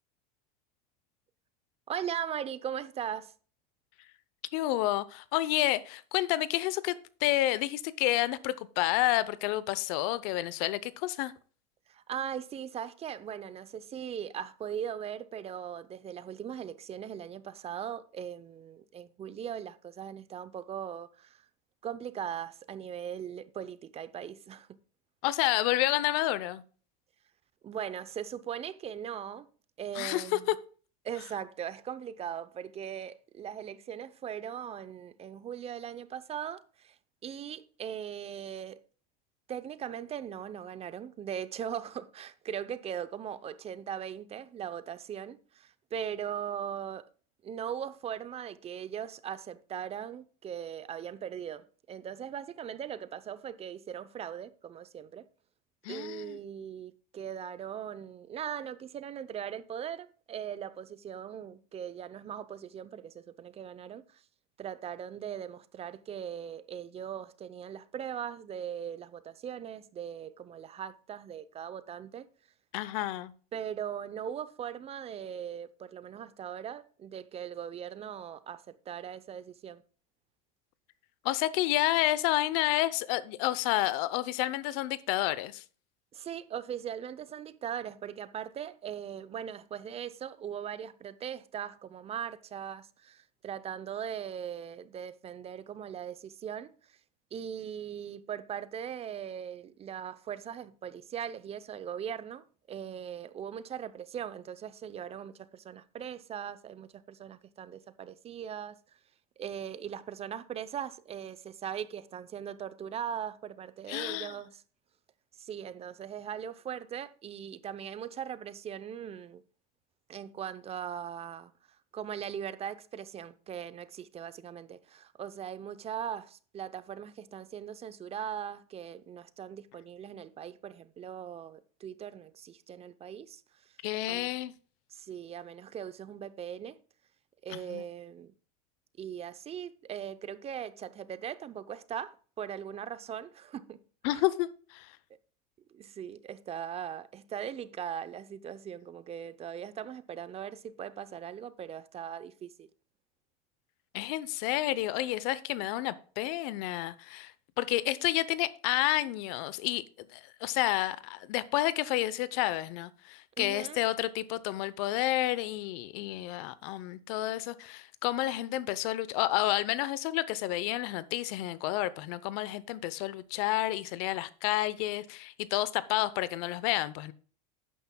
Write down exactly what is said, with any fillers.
Hola Mari, ¿cómo estás? ¿Qué hubo? Oye, cuéntame, ¿qué es eso que te dijiste que andas preocupada porque algo pasó, que Venezuela, qué cosa? Ay, sí, ¿sabes qué? Bueno, no sé si has podido ver, pero desde las últimas elecciones del año pasado, em, en julio, las cosas han estado un poco complicadas a nivel política y país. O sea, ¿volvió a ganar Maduro? Bueno, se supone que no. em, exacto, es complicado porque las elecciones fueron en julio del año pasado y eh, técnicamente no, no ganaron. De hecho, creo que quedó como ochenta veinte la votación, pero no hubo forma de que ellos aceptaran que habían perdido. Entonces, básicamente lo que pasó fue que hicieron fraude, como siempre, y quedaron, nada, no quisieron entregar el poder. Eh, la oposición, que ya no es más oposición porque se supone que ganaron, trataron de demostrar que ellos tenían las pruebas de las votaciones, de como las actas de cada votante, Ajá. pero no hubo forma de, por lo menos hasta ahora, de que el gobierno aceptara esa decisión. O sea que ya esa vaina es, eh, o sea, oficialmente son dictadores. Sí, oficialmente son dictadores, porque aparte, eh, bueno, después de eso hubo varias protestas, como marchas, tratando de, de defender como la decisión. Y por parte de las fuerzas policiales y eso del gobierno, eh, hubo mucha represión. Entonces se llevaron a muchas personas presas, hay muchas personas que están desaparecidas. Eh, y las personas presas eh, se sabe que están siendo torturadas por parte de ellos. Sí, entonces es algo fuerte y también hay mucha represión mm, en cuanto a como la libertad de expresión, que no existe básicamente. O sea, hay muchas plataformas que están siendo censuradas, que no están disponibles en el país. Por ejemplo, Twitter no existe en el país. Am- ¿Qué? sí, a menos que uses un V P N. Ajá. Eh, y así, eh, creo que ChatGPT tampoco está, por alguna razón. Sí, está, está delicada la situación, como que todavía estamos esperando a ver si puede pasar algo, pero está difícil. Es en serio. Oye, ¿sabes qué? Me da una pena. Porque esto ya tiene años y, o sea, después de que falleció Chávez, ¿no? Que Ujú. este otro tipo tomó el poder y, y, ah, um, todo eso, cómo la gente empezó a luchar, o, o al menos eso es lo que se veía en las noticias en Ecuador, pues, ¿no? Cómo la gente empezó a luchar y salía a las calles y todos tapados para que no los vean, pues.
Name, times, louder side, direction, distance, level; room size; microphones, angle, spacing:
voice 1, 1.9-3.3 11.9-21.4 21.8-24.7 27.6-29.5 29.8-30.5 31.0-37.0 37.2-38.8 39.5-47.1 47.4-55.3 55.9-64.2 64.6-72.3 73.5-79.8 86.1-97.0 97.3-108.8 109.4-114.6 115.4-119.4 120.1-121.5 121.9-133.4 134.1-134.3 134.9-136.8 137.4-138.3 139.0-143.8 144.1-144.2 145.7-152.7 163.4-163.8, right 9 dB, 30° right, 0.6 m, -39 dB
voice 2, 4.5-6.9 7.2-11.3 25.2-26.6 29.9-30.4 55.8-56.4 72.7-73.3 81.2-85.6 113.9-114.3 133.8-134.5 137.5-137.8 144.0-145.0 153.9-177.1, left 16 dB, 65° left, 0.7 m, -30 dB
11.5 x 9.3 x 2.3 m
hypercardioid pair, 100°, 20 cm